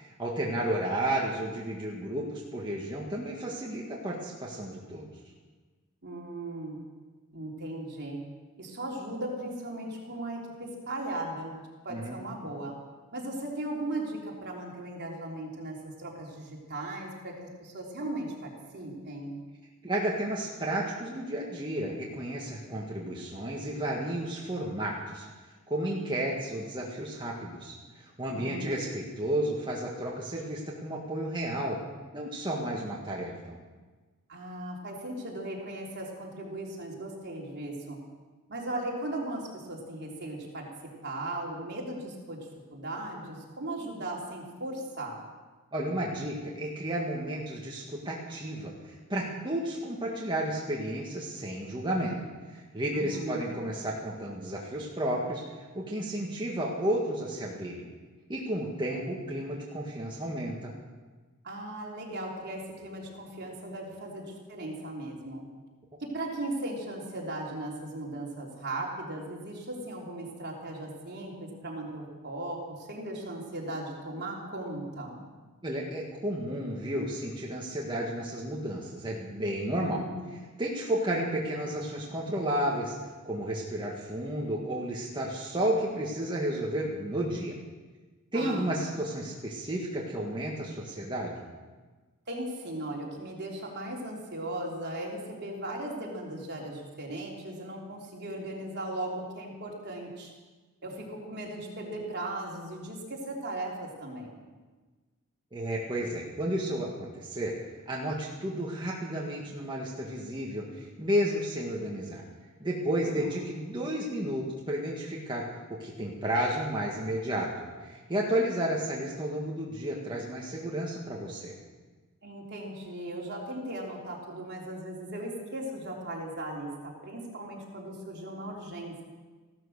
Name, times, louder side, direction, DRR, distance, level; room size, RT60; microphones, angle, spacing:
voice 1, 0.0-5.1 11.9-12.2 19.8-25.2 25.7-31.8 32.1-33.6 45.7-52.1 52.5-55.4 55.7-57.9 58.3-60.7 75.6-80.0 80.6-82.9 83.2-87.5 88.3-91.4 105.5-107.5 107.8-112.2 112.6-115.4 115.8-121.5, right 1 dB, 20° right, -3 dB, 1.7 m, -32 dB
voice 2, 6.0-6.8 7.3-8.2 8.6-12.7 13.1-19.4 28.3-28.8 34.3-38.0 38.5-40.7 41.0-42.4 42.7-45.2 52.9-53.6 61.4-65.5 66.1-75.2 79.7-80.4 88.3-88.8 92.3-100.3 100.8-104.4 113.0-113.5 122.2-129.0, right 1 dB, 50° right, -2 dB, 3.4 m, -37 dB
15.5 x 12.5 x 6.6 m, 1.3 s
head